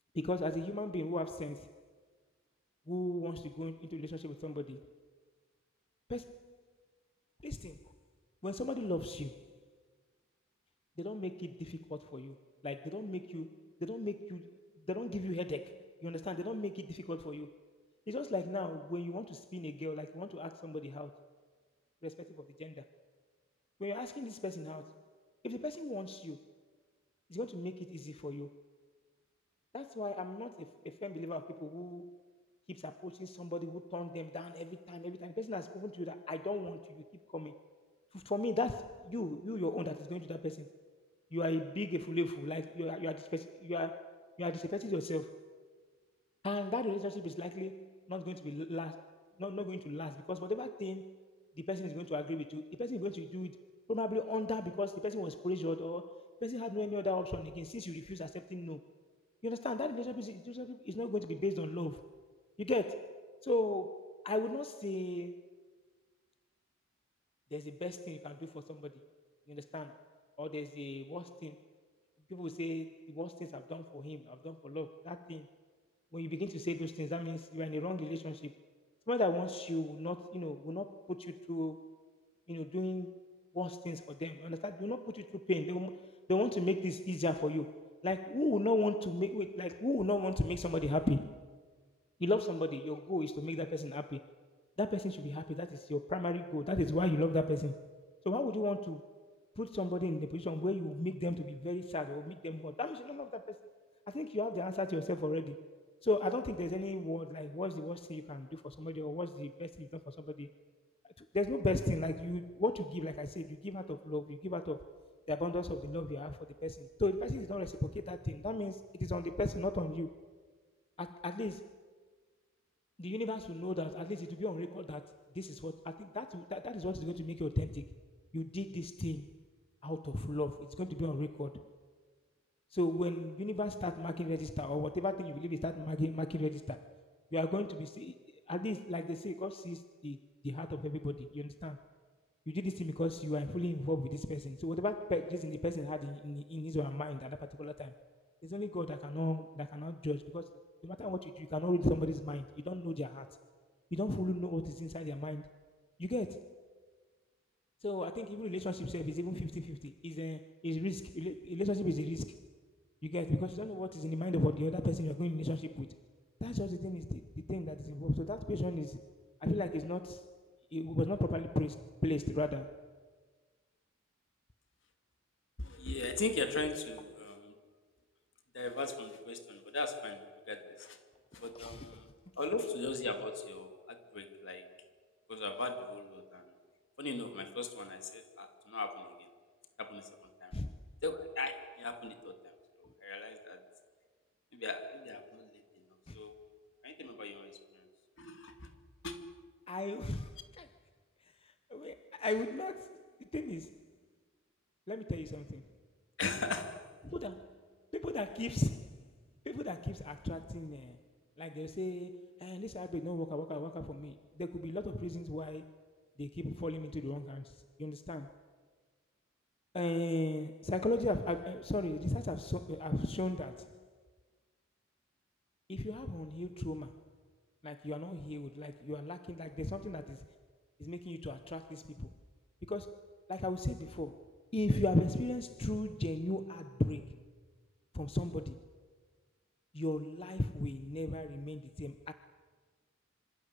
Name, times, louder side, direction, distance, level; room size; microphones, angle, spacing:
voice 1, 0.1-1.7 2.9-4.9 6.1-6.3 7.4-7.9 8.4-9.5 11.0-12.4 12.6-14.5 14.9-17.6 18.1-21.2 22.0-22.9 23.8-25.1 25.4-26.4 27.3-28.6 29.7-32.1 32.7-37.6 38.1-40.7 41.3-45.4 46.4-49.1 49.4-51.1 51.6-53.6 53.9-58.8 59.4-62.0 62.6-65.3 67.5-68.9 69.5-70.0 70.4-71.6 72.3-75.5 76.1-78.5 79.1-82.0 82.5-83.2 83.5-91.4 92.2-94.2 94.8-97.9 98.2-99.0 99.6-103.6 104.1-105.6 106.0-110.5 111.0-114.8 115.3-120.2 121.0-121.7 123.0-127.9 128.3-129.4 129.8-131.6 132.7-136.9 137.3-138.1 138.5-140.2 140.4-141.8 142.5-147.9 148.4-150.6 150.8-153.3 153.9-155.4 156.0-156.6 157.8-162.4 163.0-166.0 166.4-169.0 169.4-170.3 170.7-172.8 181.5-182.0 190.5-190.8 196.1-196.2 199.7-200.7 201.4-203.8 204.9-205.6 207.0-207.6 207.9-209.0 209.4-211.0 211.4-215.8 216.2-218.3 219.7-223.8 225.7-227.0 227.6-230.3 230.8-232.1 232.6-237.2 237.9-238.6 239.7-242.1, left 1 dB, 30° left, 0.9 m, -36 dB
voice 2, 175.6-177.5 178.5-181.0 181.3-184.7 185.3-186.5 187.0-189.3 189.8-190.2 190.4-190.5 191.0-192.5 192.8-193.6 194.5-195.6 196.1-196.3 196.8-197.9 198.2-198.7 199.0-199.3 206.2-206.9, left 3 dB, 65° left, 2.7 m, -39 dB
26.5 x 26.0 x 8.3 m
head